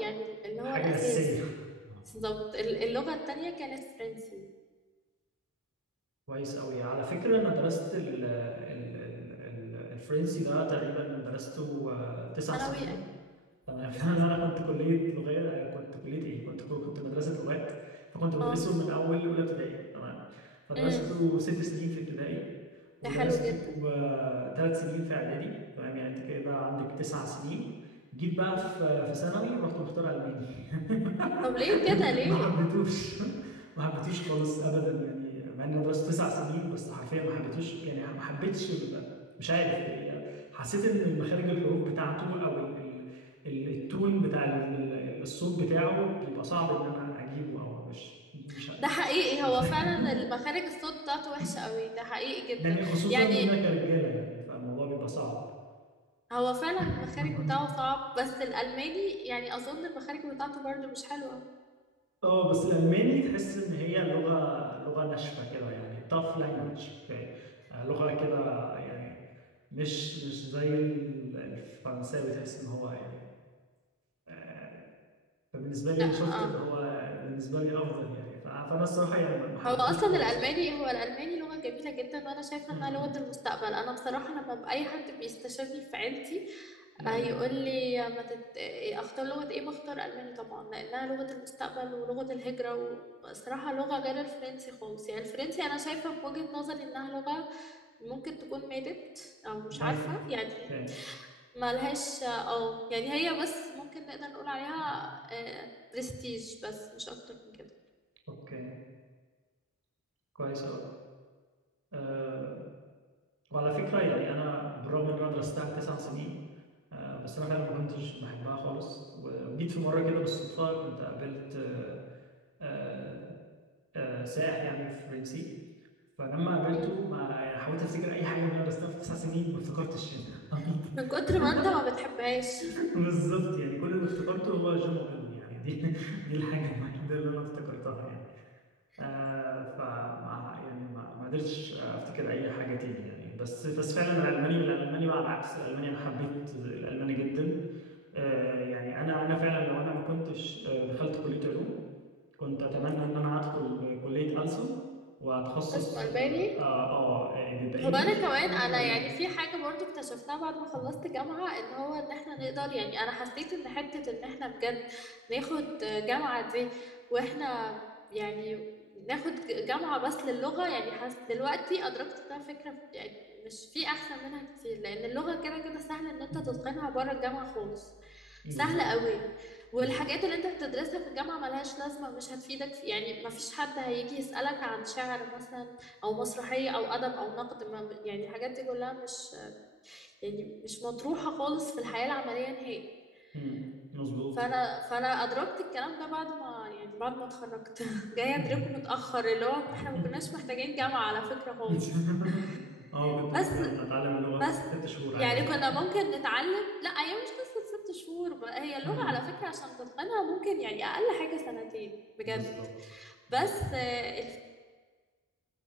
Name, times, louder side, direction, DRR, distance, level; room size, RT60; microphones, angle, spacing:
voice 1, 0.0-1.2 2.1-4.5 7.3-7.4 12.5-13.0 18.4-18.6 20.7-21.1 23.0-23.6 28.5-28.7 31.4-32.5 34.2-34.3 48.5-53.5 56.3-61.4 76.0-76.5 79.6-107.5 126.7-126.9 130.9-132.7 152.7-152.9 155.7-156.5 157.8-167.8 168.1-168.6 168.9-189.5 189.8-192.8 194.4-201.8 202.2-202.4 203.3-203.7 204.4-204.6 205.2-211.9 212.2-212.5 212.8-214.4, equal, ahead, 4 dB, 3.3 m, -34 dB
voice 2, 0.6-1.5 1.9-2.0 6.3-13.0 13.7-17.6 17.9-22.4 23.0-27.6 28.1-39.0 39.4-48.9 49.6-50.2 51.4-51.5 52.6-55.4 56.8-57.6 62.2-69.2 69.7-73.2 74.3-74.8 75.5-80.3 82.7-83.1 87.0-87.5 99.7-99.9 100.7-100.9 104.8-105.0 108.5-108.7 110.4-110.8 111.9-112.6 113.5-116.3 116.9-122.0 122.6-123.3 123.9-125.5 126.2-130.8 131.3-131.5 132.6-138.2 139.0-147.6 147.9-151.7 152.4-154.8 155.2-158.1 158.4-159.0 162.4-162.5 176.3-176.5 178.4-178.8 179.8-179.9 193.3-193.6 193.9-194.3 198.4-198.7 199.9-200.6 201.6-202.7 202.9-204.4 204.8-205.4 208.8-209.2 212.3-212.7 213.3-213.4, right 1 dB, 70° right, 0 dB, 6.2 m, -32 dB
28.0 x 19.0 x 8.4 m, 1.4 s
head